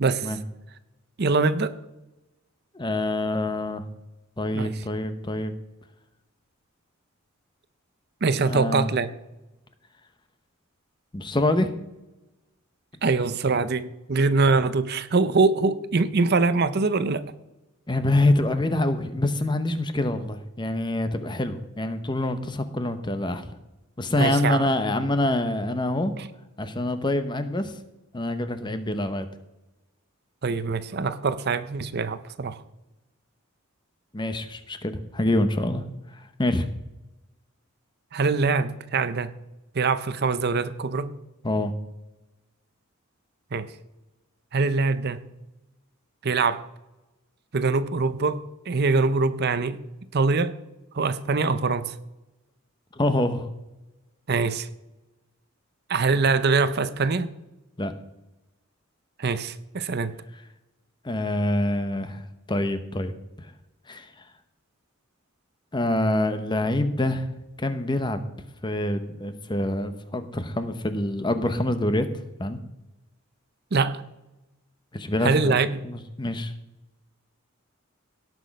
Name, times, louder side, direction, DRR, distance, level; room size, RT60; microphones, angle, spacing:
voice 1, 0.0-0.3 1.2-1.7 4.5-4.7 8.2-9.1 13.0-17.2 24.2-24.6 30.4-32.6 38.1-39.3 39.7-41.1 43.5-43.7 44.5-45.2 46.2-46.6 47.5-49.8 50.1-50.5 50.9-51.9 54.3-54.7 55.9-57.3 59.2-60.1 73.7-74.0 75.2-75.8, right 4 dB, 50° right, 13 dB, 0.6 m, -23 dB
voice 2, 2.7-3.8 4.4-5.5 8.3-8.9 11.1-11.7 17.9-23.5 24.0-26.1 26.6-27.7 28.1-29.3 34.1-35.8 36.1-36.7 41.4-41.7 53.0-53.5 57.8-57.9 61.0-62.2 62.5-63.1 63.4-63.5 63.9-64.1 65.7-67.3 67.6-68.2 68.6-72.1 72.4-72.6 74.9-75.5 75.8-76.5, left 1 dB, 20° left, 10 dB, 0.8 m, -26 dB
17.5 x 6.2 x 5.3 m, 1.0 s
head